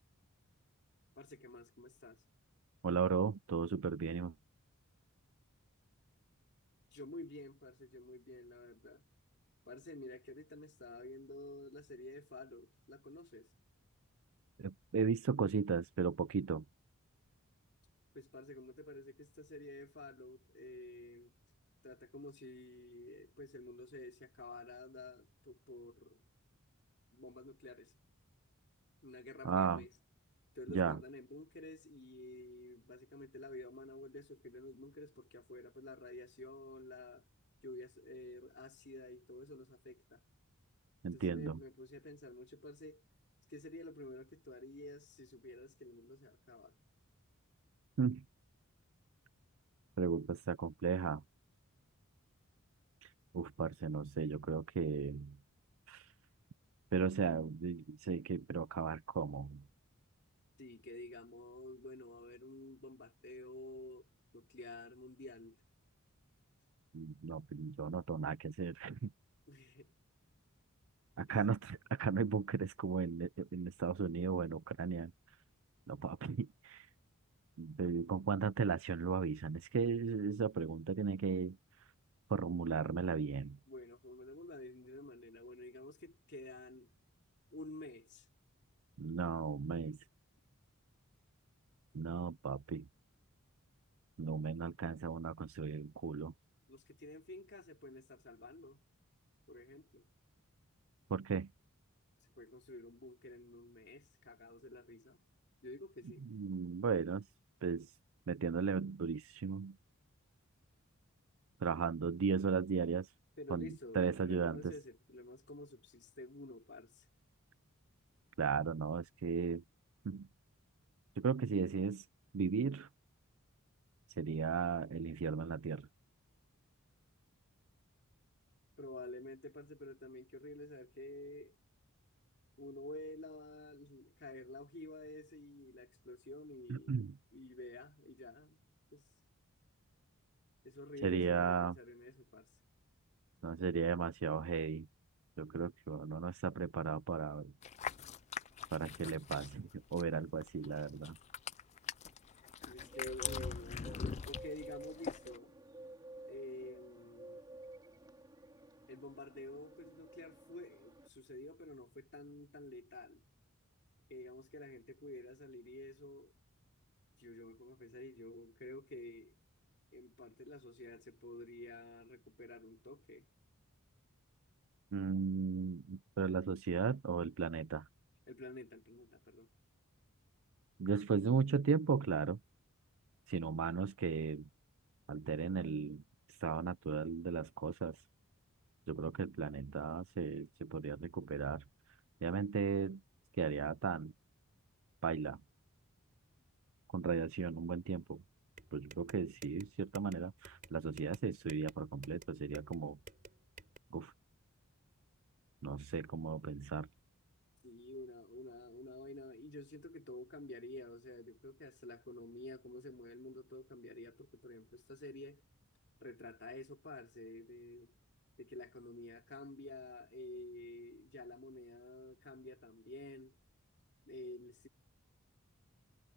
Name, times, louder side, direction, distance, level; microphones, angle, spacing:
voice 1, 1.2-2.2 6.9-9.0 9.6-13.5 18.1-21.3 21.8-26.2 27.1-27.9 29.0-29.9 30.5-37.3 37.6-40.2 41.1-43.0 43.5-46.7 60.6-64.1 64.3-65.6 69.5-69.9 83.7-86.9 87.5-88.3 96.7-98.8 99.5-100.1 102.2-105.2 105.6-106.3 113.4-117.0 128.8-131.5 132.6-137.0 137.3-138.6 138.9-139.0 140.6-142.5 152.6-153.9 154.2-155.6 156.3-157.4 158.9-163.2 164.1-166.3 167.2-169.3 169.9-173.3 178.3-179.5 207.6-215.4 216.0-217.9 218.4-223.3 224.1-224.7, left 2 dB, 50° left, 3.0 m, -50 dB
voice 2, 2.8-4.3 14.6-16.6 29.4-29.8 30.7-31.0 41.0-41.6 48.0-48.2 50.0-51.2 53.0-55.4 55.9-56.1 56.9-59.6 66.9-69.1 71.2-75.1 75.9-76.9 77.6-81.8 82.3-83.6 89.0-90.0 91.9-92.9 94.2-96.3 101.1-101.5 106.2-107.3 107.6-108.0 108.3-109.8 111.6-113.1 113.5-114.7 118.4-119.6 120.0-120.3 121.2-122.1 122.3-122.9 124.2-125.9 136.7-137.2 141.0-141.8 143.4-144.9 145.4-147.5 148.7-151.2 174.9-177.9 180.8-182.4 183.3-184.5 185.1-186.0 186.3-188.0 188.9-191.6 192.2-193.0 193.4-194.1 195.0-195.4 196.9-198.2 198.7-203.0 203.9-204.1 205.6-206.9, right 6 dB, 65° right, 0.4 m, -36 dB
sound 1, 147.6-150.2 150.4-155.4, left 6 dB, 30° left, 0.3 m, -43 dB
Bird, 152.8-161.1, right 2 dB, 20° right, 4.8 m, -53 dB
sound 2, 198.5-203.8, right 4 dB, 40° right, 3.8 m, -56 dB
head